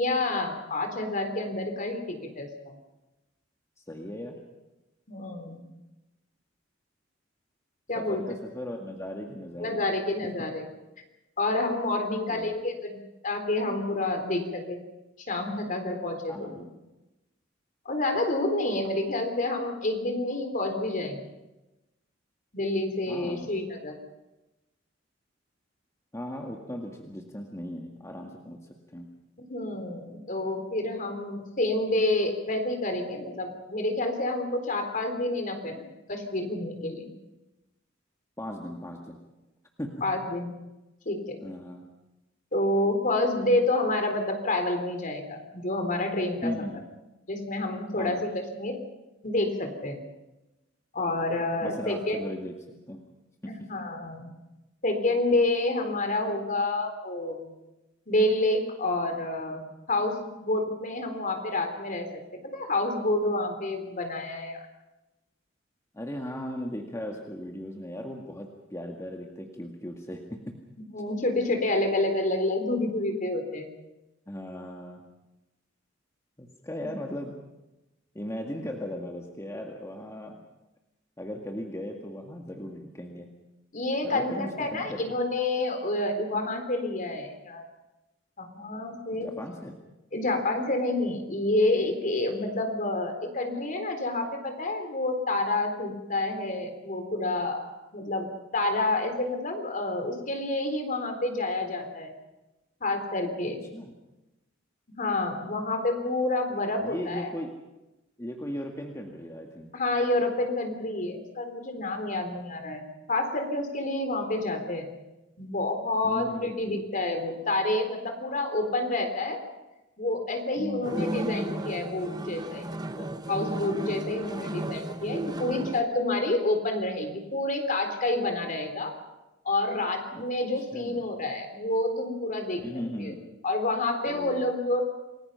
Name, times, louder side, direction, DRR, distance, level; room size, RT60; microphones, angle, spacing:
voice 1, 0.0-2.7 5.1-5.6 7.9-8.2 9.6-10.7 11.4-14.8 15.3-16.6 17.9-21.3 22.5-24.0 29.4-35.8 36.1-37.1 40.0-40.5 41.1-41.4 42.5-46.5 47.3-48.8 49.2-50.0 50.9-52.2 53.5-54.3 54.8-57.5 58.1-62.2 62.5-64.6 70.9-73.7 83.7-87.6 88.4-89.3 90.1-98.3 98.5-102.1 102.8-103.6 104.9-107.3 109.7-115.0 115.4-119.4 120.0-122.7 122.9-129.0 129.4-133.1 133.4-134.8, left 2 dB, 45° left, 5 dB, 3.9 m, -28 dB
voice 2, 3.8-4.4 8.0-9.8 12.3-12.6 16.3-16.7 18.8-19.0 23.1-23.5 26.1-28.6 28.9-29.1 38.4-39.2 39.8-40.0 41.4-41.8 46.4-46.9 47.9-48.2 51.6-52.6 52.9-53.0 53.4-53.7 65.9-70.6 74.3-75.0 76.4-77.4 78.2-80.4 81.2-83.3 84.0-85.0 89.1-89.8 103.7-103.9 106.8-107.5 108.2-109.7 116.0-116.8 120.6-120.9 130.1-130.2 130.6-131.1 132.6-133.2 134.1-134.4, equal, 15° left, 1 dB, 1.9 m, -37 dB
sound 1, 120.8-125.8, right 1 dB, 20° right, 0.9 m, -34 dB
28.5 x 20.0 x 5.7 m, 0.99 s
head